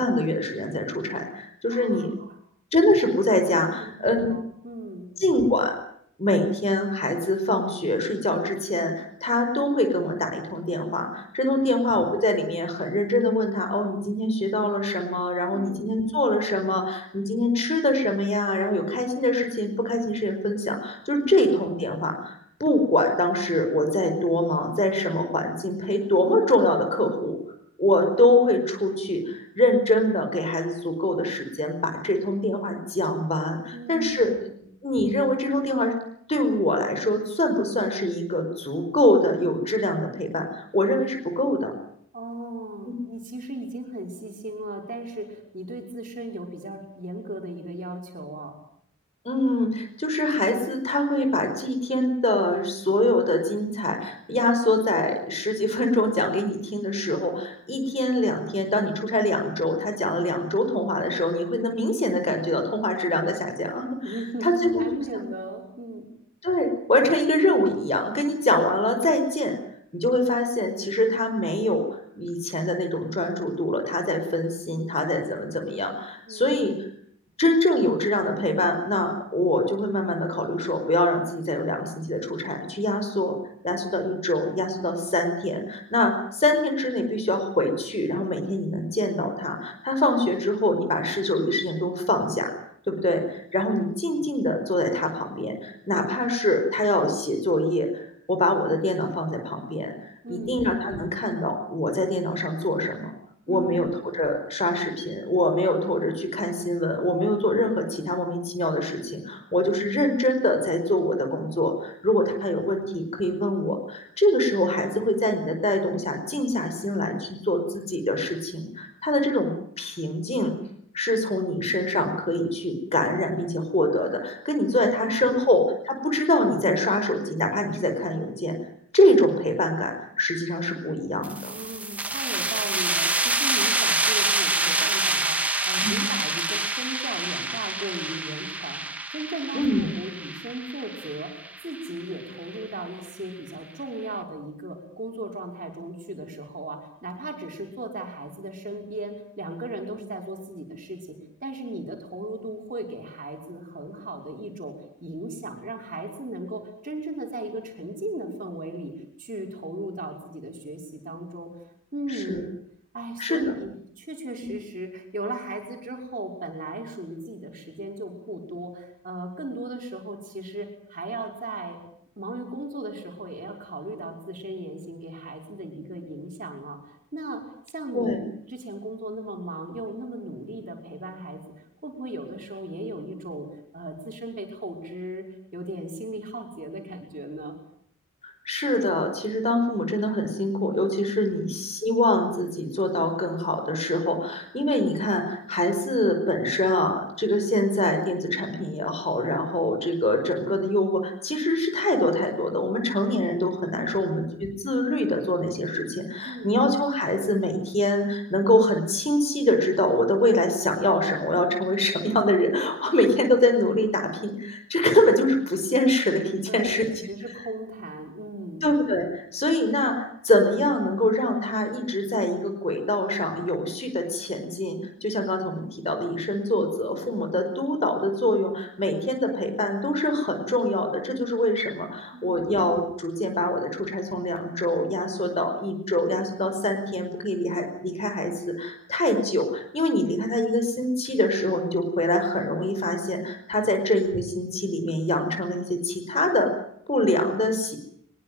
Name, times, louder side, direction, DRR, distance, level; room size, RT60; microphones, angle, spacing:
voice 1, 0.0-2.1 2.7-4.3 5.2-5.7 6.2-27.4 27.8-34.3 34.8-35.9 36.3-41.7 42.8-43.0 49.2-64.2 64.4-64.8 65.1-65.2 66.4-69.5 69.9-76.9 77.4-83.4 83.6-92.6 92.9-103.1 103.5-103.9 104.1-119.5 119.8-120.6 120.9-128.6 128.9-131.5 135.8-136.1 139.5-139.9 162.3-162.4 163.2-163.5 164.4-164.5 177.9-178.2 188.2-216.8 218.6-246.5 246.9-247.8, left 1 dB, 30° left, 8 dB, 4.9 m, -24 dB
voice 2, 1.7-2.4 3.5-5.1 11.4-11.6 15.5-15.9 21.2-21.3 33.7-34.6 42.1-48.5 64.0-66.1 76.3-76.6 100.2-100.6 103.5-103.9 124.7-125.4 131.4-151.2 151.4-154.7 155.0-158.9 159.2-161.5 161.9-162.5 162.9-171.8 172.2-177.4 177.7-178.2 178.5-183.5 183.7-185.2 185.5-187.5 203.7-204.0 206.2-206.5 212.8-212.9 216.5-218.7 232.1-232.4, right 1 dB, 45° right, 3 dB, 6.2 m, -36 dB
sound 1, 131.2-142.6, right 2 dB, 10° right, 1.9 m, -27 dB
23.5 x 22.0 x 9.2 m, 0.66 s
head